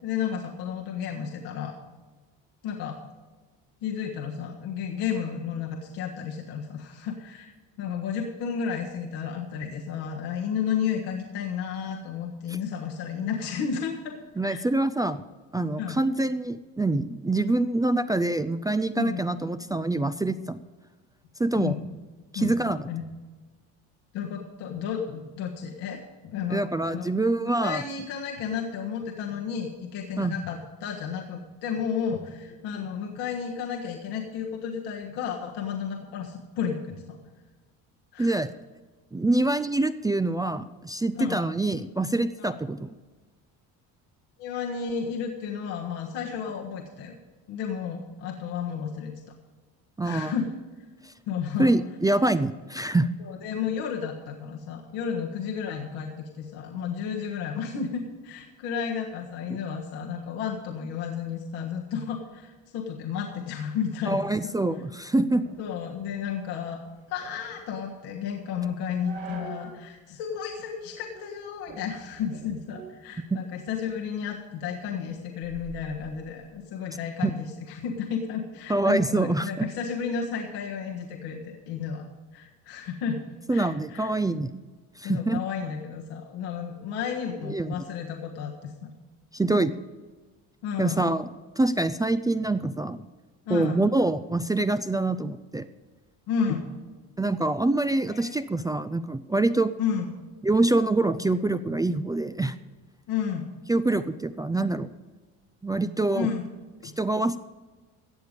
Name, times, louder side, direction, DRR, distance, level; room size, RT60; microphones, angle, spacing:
voice 1, 0.0-1.8 2.6-3.0 3.8-7.5 7.8-14.2 14.4-14.6 15.8-16.0 19.0-19.2 21.5-21.9 22.3-22.5 22.8-23.0 24.1-27.1 27.4-37.2 38.1-38.4 41.1-41.5 42.4-42.6 44.4-47.2 47.5-49.1 50.0-50.5 51.3-51.7 53.2-64.5 65.6-66.8 67.1-82.1 82.3-83.2 83.5-84.1 85.0-88.7 90.6-91.0 93.5-93.9 96.3-96.7 98.1-98.3 99.8-100.1 103.1-103.5 106.1-106.5 106.8-106.9, left 7 dB, 80° left, 0 dB, 1.6 m, -32 dB
voice 2, 14.4-15.2 15.5-20.6 21.4-21.7 22.3-22.9 26.5-27.8 30.2-30.3 38.2-38.5 39.1-42.9 50.0-50.3 51.0-51.1 51.6-53.1 64.1-65.4 73.3-73.4 78.7-79.7 83.5-84.6 85.0-85.4 87.4-87.7 89.3-89.7 90.8-91.3 91.6-93.0 93.5-95.6 97.2-99.7 100.4-102.5 103.7-104.9 105.6-106.3 107.0-107.4, right 2 dB, 10° right, 9 dB, 0.4 m, -25 dB
sound 1, 65.4-69.9 70.2-70.3 71.0-71.3 71.7-73.7 74.1-76.6, right 4 dB, 75° right, 3.7 m, -46 dB
15.0 x 8.0 x 5.2 m, 1.3 s
supercardioid pair, 85°, 38 cm